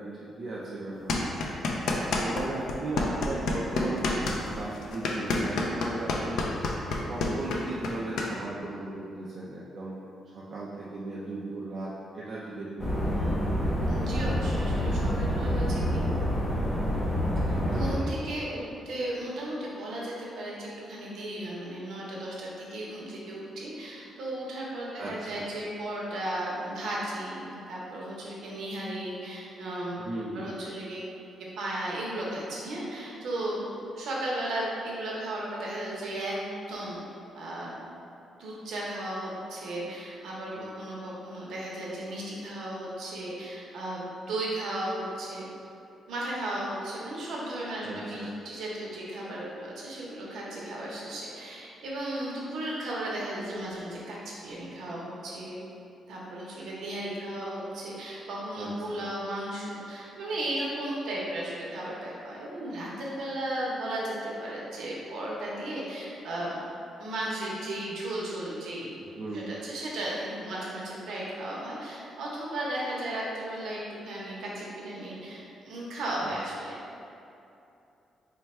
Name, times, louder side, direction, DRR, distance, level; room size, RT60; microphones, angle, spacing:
voice 1, 0.0-1.5 2.1-6.4 6.8-10.0 10.3-13.4 25.0-25.4 30.0-30.6 40.6-40.7 47.8-48.3 58.6-59.1 69.2-69.5 76.2-76.3, right 2 dB, 45° right, -6 dB, 0.4 m, -37 dB
sound 1, 1.1-2.4 2.7-8.3, left 3 dB, 75° left, 0.4 m, -28 dB
sound 2, 12.8-18.0, equal, 15° left, 0.5 m, -27 dB
voice 2, 13.9-16.0 17.7-30.0 30.3-31.1 31.6-37.0 37.3-37.7 38.4-45.5 46.1-55.6 56.1-66.5 67.0-68.9 69.3-76.8, right 1 dB, 75° right, -5 dB, 0.8 m, -35 dB
3.2 x 2.2 x 4.2 m, 2.8 s
cardioid pair, 155°, 0 cm